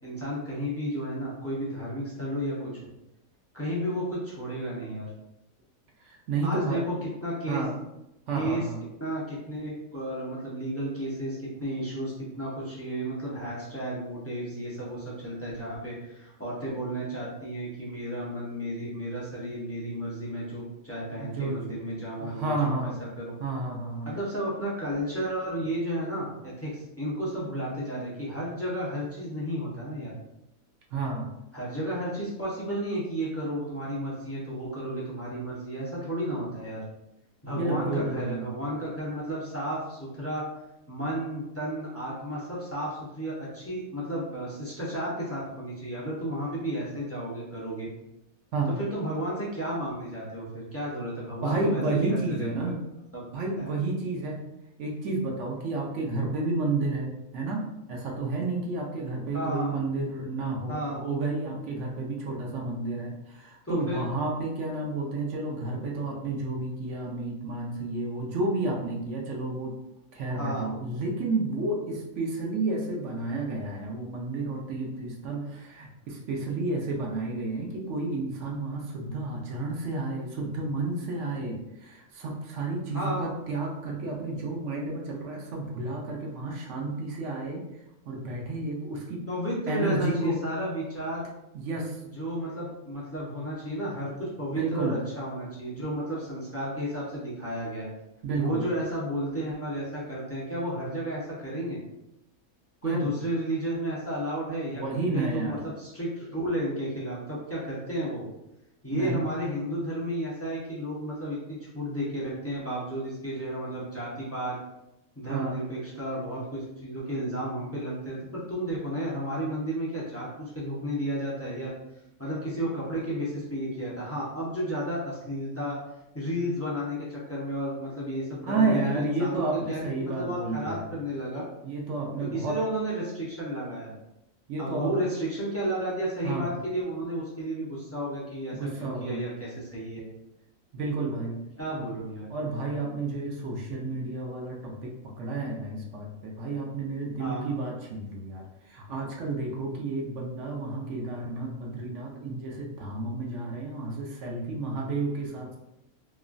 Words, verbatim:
इंसान कहीं भी जो है ना, कोई भी धार्मिक स्थल हो या कुछ हो, कहीं भी वो कुछ छोड़ेगा नहीं यार। नहीं तो आज भाई। देखो कितना हाँ, केस हाँ, हाँ, केस हाँ। कितना कितने पर मतलब लीगल केसेस, कितने इश्यूज, कितना कुछ ये मतलब हैशटैग मोटिव्स ये सब वो सब चलता है, जहाँ पे औरतें बोलना चाहती हैं कि मेरा मन, मेरी मेरा शरीर, मेरी मर्जी, मैं जो चाहे पहन के जो जो मंदिर में जाऊं, हाँ, ये हाँ, जाऊं, ऐसा करूं। हाँ, हाँ, हाँ, हाँ, मतलब सब अपना कल्चर और ये जो है ना, एथिक्स, इनको सब भुलाते जा रहे हैं कि हर जगह हर चीज नहीं होता ना यार। हाँ, हर जगह हर चीज पॉसिबल नहीं है कि ये करो तुम्हारी मर्जी है तो वो करोगे तुम्हारी मर्जी है, ऐसा थोड़ी ना होता है यार। भगवान का बिल्कुल। घर है, भगवान का घर मतलब साफ सुथरा, मन तन आत्मा सब साफ सुथरी और अच्छी मतलब अ, शिष्टाचार के साथ होनी चाहिए। अगर तुम वहां पे भी ऐसे जाओगे करोगे, तो फिर हाँ तुम भगवान से क्या मांगने जाते हो? फिर क्या जरूरत है? भगवान भाई, तो वैसे भी वही घर पे चीज है ना। रहते हैं, सब भाई मिलता है। वही चीज है। एक चीज बताओ कि आपके घर पे भी मंदिर है है ना? ऐसा तो है नहीं कि आपके घर पे कोई हाँ मंदिर ना हो। हाँ। होगा ही, आपके घर पे भी छोटा सा मंदिर है। तो तो फिर वहां पे क्या नाम बोलते हैं, चलो घर पे तो आपने जो भी किया, मीट मांस ये वो जो भी आपने किया, चलो वो खैर हाँ हटाओ, लेकिन वो स्पेशली ऐसे बनाया गया है, वो मंदिर और तीर्थ स्थल स्पेशली ऐसे बनाए गए हैं कि कोई इंसान वहाँ शुद्ध आचरण से आए, शुद्ध मन से आए, सब सारी चीज़ों का हाँ। त्याग करके, अपने जो माइंड में चल रहा है सब भुला करके वहाँ शांति से आए और बैठे, एक उसकी पवित्र रहना एनर्जी चाहिए को। सारा विचार। यस। जो मतलब मतलब होना चाहिए ना, हर कुछ पवित्र और बिल्कुल, अच्छा होना चाहिए, जो मतलब संस्कार के हिसाब से दिखाया गया है। वो बिल्कुल। जो ऐसा बोलते हैं और ऐसा करते हैं, क्या वो हर जगह ऐसा करेंगे? कोई यार दूसरे रिलीजन में ऐसा अलाउड है, या वही कहीं ना तो यार। मतलब स्ट्रिक्ट रूल है इनके खिलाफ, तब क्या करते हैं वो? ये नहीं। हमारे हिंदू धर्म में ही ऐसा है कि लोग मतलब इतनी छूट दे के रखते हैं, बावजूद इसके जो है मतलब जाति पात, हाँ, धर्मनिरपेक्षता और बहुत कुछ चीजों के इल्जाम हम पे लगते थे। पर तुम देखो ना यार, हमारे मंदिर में क्या जात पूछ के ढुकने दिया जाता है? या मतलब किसी को कपड़े के बेसिस पे ये किया था? हाँ, अब जो ज्यादा अश्लीलता, रील्स बनाने के चक्कर में और मतलब ये सब हाँ करने लगे, यार, ये तो इंसानों के आपने सही व्यक्तित्व बात और बोली खराब है। करने लगा, ये तो आपने तो इसलिए बहुत। उन्होंने रिस्ट्रिक्शन लगाया। ये अब तो वो आप। रिस्ट्रिक्शन क्या लगा दिया सही बात हाँ, के लिए, उन्होंने उसके लिए भी गुस्सा होगा कि ऐसा गुस्सा क्यों हो किया गए। या कैसे सही है। बिल्कुल भाई। क्या बोलूं यार। और भाई आपने जो ये सोशल मीडिया वाला टॉपिक पकड़ा है ना, इस बात पे भाई आपने मेरे दिल हाँ की बात छीन ली यार। आजकल देखो कि एक बंदा वहाँ केदारनाथ, बद्रीनाथ इन जैसे धामों में जा रहे हैं, वहाँ से सेल्फी महादेव के साथ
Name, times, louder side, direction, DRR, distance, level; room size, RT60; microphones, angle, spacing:
voice 1, 0.0-2.7 3.5-5.1 6.4-7.7 8.3-8.6 9.0-22.9 23.2-23.3 24.0-30.1 31.5-36.8 37.4-40.4 40.9-47.9 48.8-52.5 53.1-53.2 53.6-53.7 59.3-59.7 60.7-61.0 63.7-64.0 70.4-70.7 82.9-83.3 89.3-91.2 92.1-97.9 98.4-101.8 102.8-108.2 108.8-114.6 115.2-121.7 122.2-125.8 126.1-131.4 132.3-133.9 134.6-140.1 141.6-142.3 147.2-147.5, right 1 dB, 25° left, -7 dB, 0.3 m, -32 dB
voice 2, 6.0-6.8 7.5-7.7 8.3-8.8 21.2-21.6 22.2-23.0 23.4-24.1 30.9-31.3 37.6-38.5 48.5-48.7 51.4-52.8 53.3-54.4 54.8-57.6 57.9-69.7 70.1-87.6 88.1-89.3 89.7-90.4 91.5-92.0 94.5-95.0 98.2-98.6 102.8-103.2 104.7-105.6 108.9-109.3 115.3-115.6 128.4-130.8 131.6-132.6 134.5-134.9 136.2-136.5 138.5-139.2 140.7-141.4 141.8-141.9 142.3-155.6, right 2 dB, 65° right, -1 dB, 0.9 m, -31 dB
3.0 x 2.3 x 2.4 m, 0.89 s
omnidirectional pair, 1.4 m